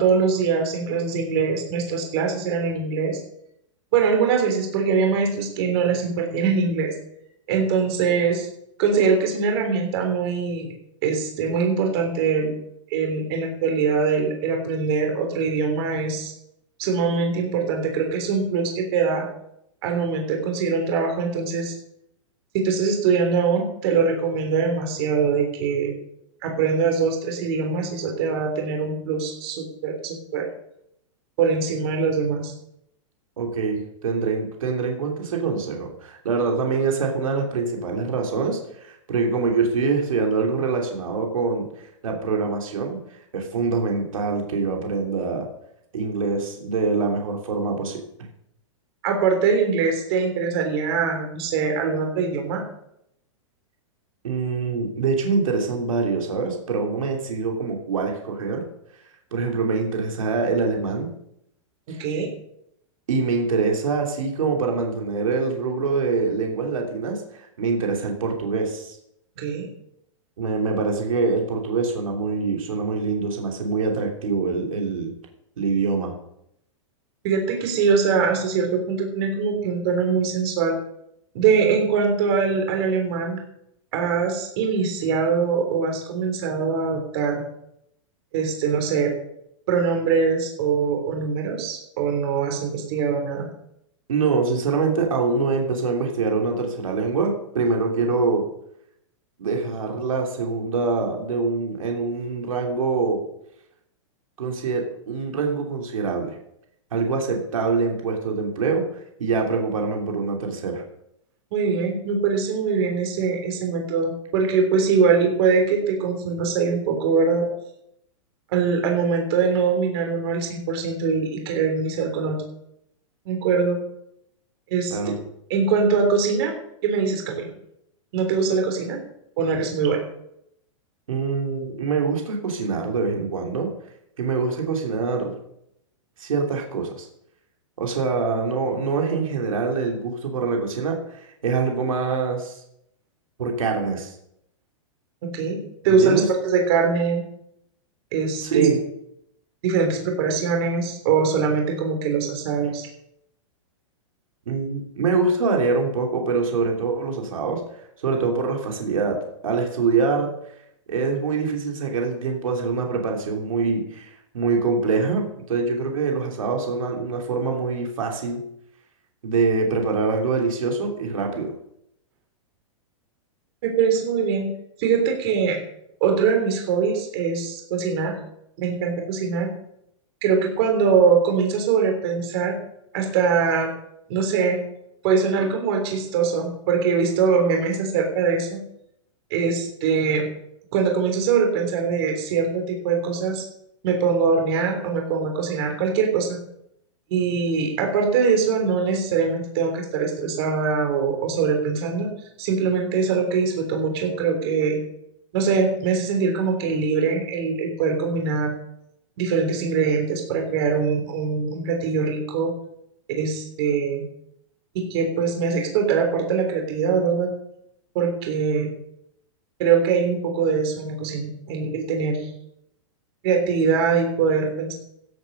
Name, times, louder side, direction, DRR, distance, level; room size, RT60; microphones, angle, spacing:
voice 1, 0.0-3.2 3.9-6.9 7.5-8.5 8.8-10.7 11.0-12.5 12.9-16.3 16.8-19.3 19.8-21.7 22.5-25.9 26.4-30.4 31.4-32.5 49.0-52.6 61.9-62.3 69.4-69.7 77.2-80.8 81.3-83.4 83.9-87.4 88.3-89.1 89.7-93.5 111.5-117.5 118.5-122.4 123.2-123.8 124.7-125.1 125.5-126.5 126.8-127.5 128.1-129.0 129.4-130.0 145.2-145.6 145.8-147.2 148.1-148.7 149.6-152.9 173.6-174.5 174.8-175.6 176.0-178.1 178.6-179.5 180.2-182.5 182.9-183.7 184.1-184.6 185.0-188.6 189.3-190.3 190.7-193.4 193.8-196.4 197.1-202.1 202.4-204.8 205.3-208.5 209.2-212.5 213.1-214.1 214.7-217.3 217.9-218.7 219.6-222.3 223.2-224.7, right 5 dB, 50° right, 3 dB, 3.4 m, -22 dB
voice 2, 33.4-41.7 42.0-43.0 43.3-45.5 45.9-48.0 54.2-58.6 59.3-61.1 61.9-62.0 63.1-69.0 70.4-75.1 75.6-76.2 94.1-98.4 99.4-103.2 104.4-106.4 106.9-108.9 109.2-110.8 124.9-125.1 131.1-133.7 134.2-135.3 136.2-137.1 137.8-142.6 143.4-144.1 145.8-146.3 148.4-148.8 154.5-157.6 158.0-160.3 160.9-168.4 169.2-171.5, right 4 dB, 90° right, 1 dB, 3.0 m, -24 dB
16.0 x 7.9 x 5.4 m, 0.77 s
hypercardioid pair, 150°, 17 cm